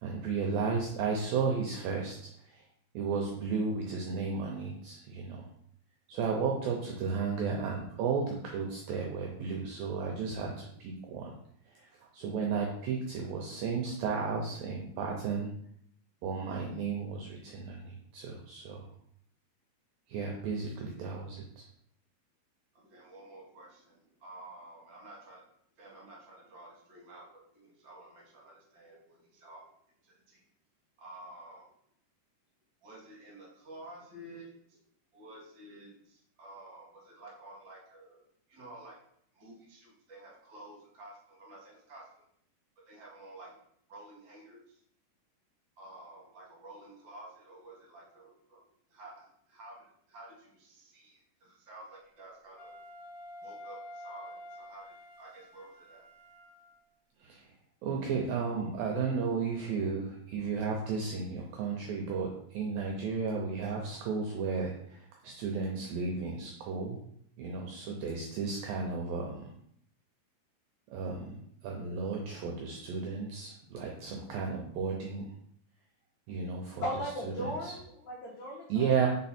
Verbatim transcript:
and realized I saw his first. It was blue with his name on it, you know. So I walked up to the hanger and all the clothes there were blue, so I just had to pick one. So when I picked it was same style, same pattern, but my name was written on it too. So yeah, basically that was it. Okay, and one more question. Um, and I'm not trying to, family, I'm not trying to draw this dream out, but you know, so I want to make sure I understand what he saw to the T. Um, was it in the closet? Was it, um, was it like on like a, you know, how like movie shoots, they have clothes or costumes. I'm not saying it's a costume, but they have them on like rolling hangers, um, like a rolling closet, or was it like a, a how how did how did you see it? Because it sounds like you guys kind of woke up and saw it. So how did I guess where was it at? Okay, um, I don't know if you if you have this in your country, but in Nigeria we have schools where students live in school, you know, so there's this kind of um, um, a lodge for the students, like some kind of boarding, you know, for Oh, the like a dorm? students. Like a dormitory? Yeah,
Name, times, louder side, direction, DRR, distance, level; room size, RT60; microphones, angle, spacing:
voice 1, 0.0-2.2 2.4-2.6 2.9-5.5 6.1-11.3 11.7-15.5 16.2-18.8 20.1-21.6 57.2-57.5 57.8-67.0 67.4-69.5 70.9-71.4 71.6-75.3 76.3-76.9 77.2-77.7 78.7-79.1, right 5 dB, 80° right, 0 dB, 2.2 m, -33 dB
voice 2, 22.7-25.5 25.8-29.7 30.0-30.4 31.0-31.7 32.8-34.8 35.1-38.2 38.5-39.0 39.3-42.2 42.9-43.5 43.9-44.8 45.8-48.6 48.9-52.8 53.4-56.1, right 1 dB, 45° right, -4 dB, 1.6 m, -51 dB
Wind instrument woodwind instrument, 52.6-56.9, equal, 55° left, 0.9 m, -49 dB
voice 3, 76.8-79.0, equal, 80° left, -4 dB, 1.7 m, -37 dB
5.2 x 4.3 x 4.2 m, 0.68 s
omnidirectional pair, 4.7 m